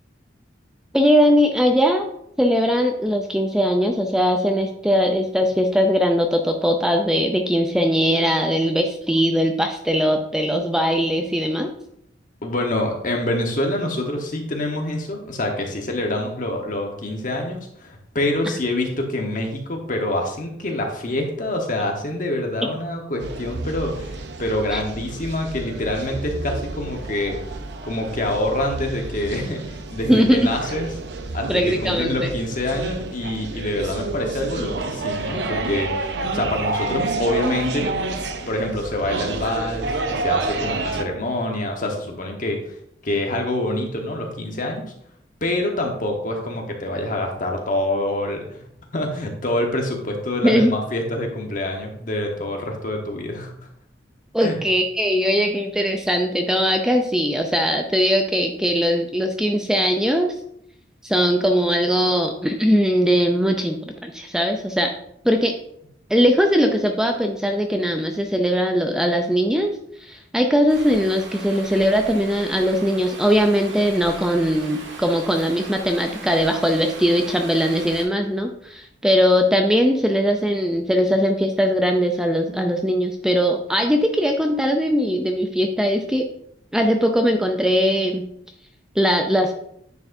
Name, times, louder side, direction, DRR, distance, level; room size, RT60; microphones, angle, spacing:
voice 1, 0.9-2.1 2.4-11.7 24.7-24.8 30.1-30.5 31.5-32.3 50.4-50.7 54.3-60.3 61.0-65.0 65.2-65.5 66.1-69.7 70.0-86.2 86.7-88.3 89.0-89.5, equal, 5° right, 4 dB, 0.4 m, -20 dB
voice 2, 12.4-27.4 27.8-30.9 31.3-36.1 36.3-37.9 38.5-42.8 43.0-44.8 45.4-48.6 48.9-53.5 54.4-54.6, left 1 dB, 45° left, 2 dB, 1.1 m, -26 dB
sound 1, 23.2-41.0, right 3 dB, 70° right, 0.6 m, -29 dB
Stream, 70.7-78.0, right 2 dB, 90° right, 1.3 m, -38 dB
9.4 x 4.8 x 2.6 m, 0.72 s
head